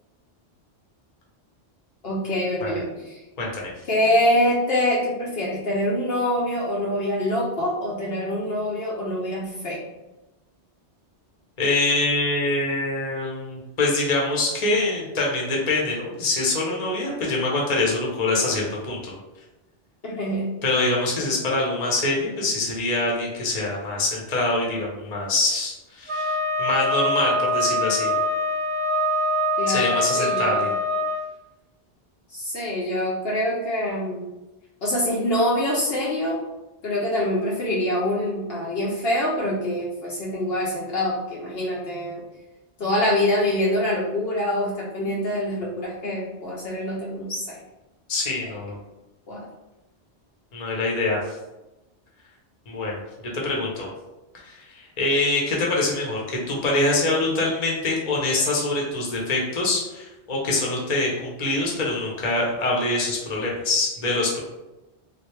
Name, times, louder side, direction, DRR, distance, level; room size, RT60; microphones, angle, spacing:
voice 1, 2.0-3.2 3.9-9.8 20.0-20.5 29.6-30.7 32.3-34.3 34.8-36.4 36.8-42.2 42.8-47.6 49.3-49.5, left 1 dB, 65° left, -4 dB, 0.8 m, -25 dB
voice 2, 3.4-3.7 11.6-19.1 20.6-28.1 29.7-30.7 48.1-48.8 50.5-51.4 52.7-53.0 53.3-53.9 54.4-64.4, left 2 dB, 40° left, -2 dB, 0.8 m, -24 dB
Wind instrument woodwind instrument, 26.1-31.2, equal, 70° right, 0.8 m, -24 dB
3.2 x 2.5 x 3.1 m, 1.0 s
omnidirectional pair, 1.2 m